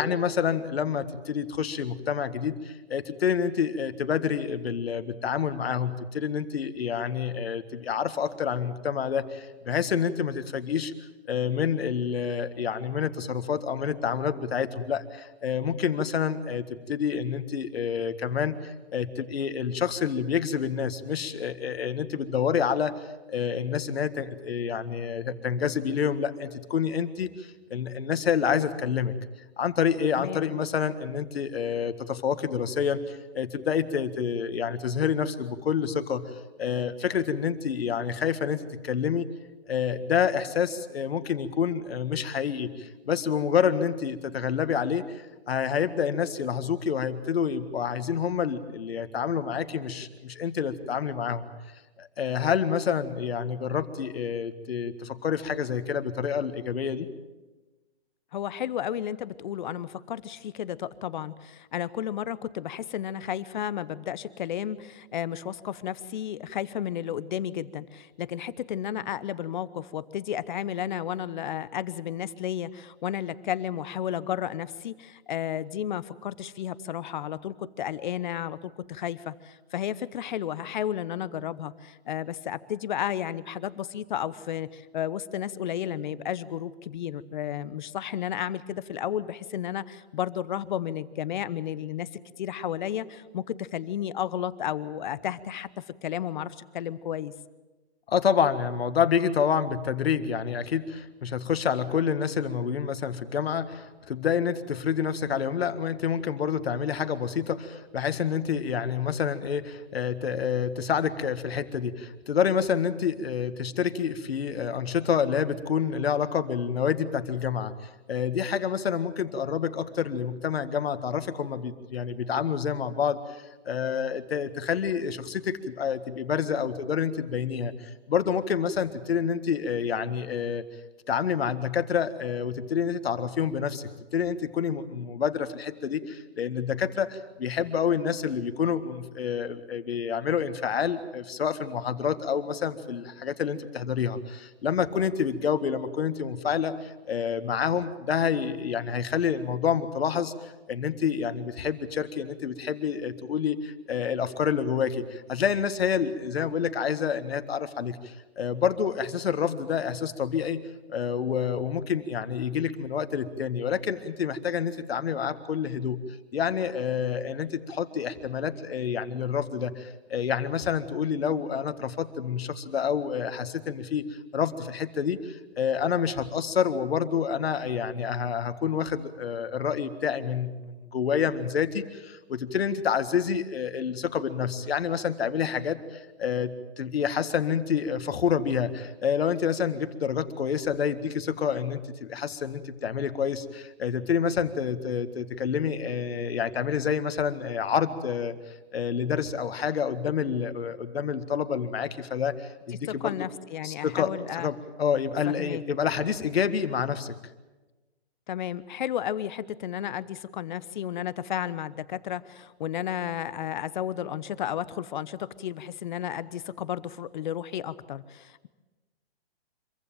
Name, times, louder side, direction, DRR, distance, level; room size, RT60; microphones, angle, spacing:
voice 1, 0.0-10.9 11.3-29.1 29.6-36.3 36.6-39.3 39.7-51.5 52.0-57.1 98.1-117.7 118.1-130.6 131.1-160.6 160.9-166.0 166.3-186.5 186.8-203.2 203.6-207.2, left 7 dB, 65° left, 11 dB, 1.8 m, -28 dB
voice 2, 30.2-30.5 58.3-78.6 78.9-92.1 92.4-97.3 203.0-204.5 205.3-205.6 208.3-218.5, left 10 dB, 45° left, 16 dB, 1.0 m, -32 dB
26.0 x 15.5 x 9.0 m, 1.2 s
hypercardioid pair, 145°, 32 cm